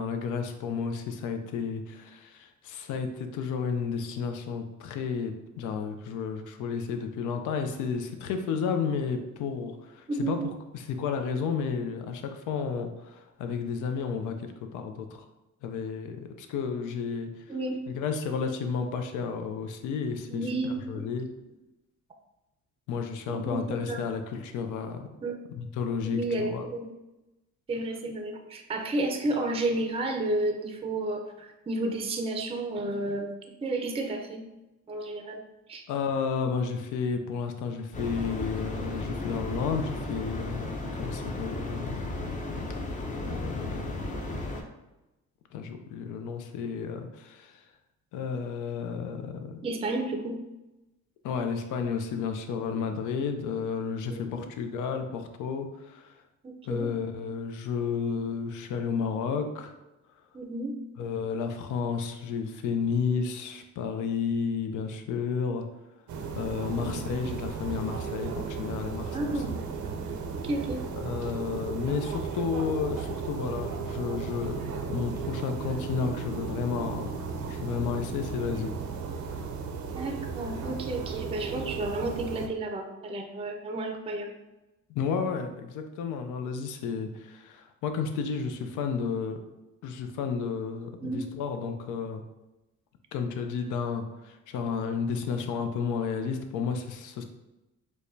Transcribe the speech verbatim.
La Grèce, pour moi aussi, ça a été, ça a été toujours une destination très, genre, que je, que je voulais essayer depuis longtemps et c'est, c'est très faisable, mais pour, je sais pas pour, c'est quoi la raison, mais à chaque fois, on- avec des amis, on va quelque part d'autre. Avec- Parce que j'ai, la Oui, Grèce, c'est relativement pas cher euh, aussi et c'est super oui, joli. Moi, je suis un peu oui, c'est intéressé à ça. la culture euh, Oui, mythologique, il y tu a des- vois. c'est vrai, c'est vrai. Après, est-ce que en général, euh, niveau, euh, niveau destination, euh, qu'est-ce que tu as fait en général? Euh, ben, j'ai fait, pour l'instant, j'ai fait, euh, j'ai fait la Hollande, j'ai fait, euh, comment ça s'appelle? euh, euh, putain, j'ai oublié le nom, c'est, euh, euh, Espagne, du coup. ouais, l'Espagne aussi, bien sûr, le Madrid, euh, j'ai fait Portugal, Porto, Ok. euh, je, je suis allé au Maroc, Mhm. euh, la France, j'ai fait Nice, Paris, bien sûr, euh, Marseille, j'ai de la famille à Marseille, donc j'aime bien aller à Marseille Ah, aussi. ok, ok. Euh, mais surtout, surtout voilà, je, je, mon prochain continent que je veux vraiment, je veux vraiment essayer, c'est l'Asie. D'accord, ok, ok. Bah, je pense que tu vas vraiment t'éclater là-bas. Ça a l'air euh, vraiment incroyable. Ouais, ouais, exactement. Non, l'Asie, c'est. Moi, comme je t'ai dit, je suis fan de, je suis fan de Mhm. d'histoire, donc euh, comme tu as dit, d'un genre un- une destination un peu moins réaliste, pour moi, c'est ce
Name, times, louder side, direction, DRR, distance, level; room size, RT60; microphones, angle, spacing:
voice 1, 0.0-15.3 15.6-17.4 17.9-21.3 22.9-25.1 25.5-26.7 35.9-42.7 43.1-43.9 44.2-44.4 45.5-47.6 48.1-49.7 51.2-56.2 56.6-59.7 61.0-65.7 66.3-69.4 71.0-74.6 74.9-77.1 77.5-78.7 84.9-89.4 89.8-92.2 93.1-97.2, left 6 dB, 85° left, 6 dB, 0.5 m, -32 dB
voice 2, 20.3-21.0 23.3-24.0 25.2-25.4 26.0-26.9 27.7-33.3 33.6-34.4 34.9-35.4 35.7-35.8 49.6-50.4 54.1-54.5 56.4-56.9 60.3-60.7 66.7-67.0 69.1-69.5 70.3-70.8 79.9-84.3 91.0-91.3, right 2 dB, 20° right, 3 dB, 0.4 m, -32 dB
sound 1, 37.9-44.6, left 2 dB, 25° left, 0.6 m, -34 dB
sound 2, 66.1-82.5, right 5 dB, 75° right, 0.6 m, -35 dB
4.7 x 2.2 x 2.6 m, 0.99 s
cardioid pair, 90°, 30 cm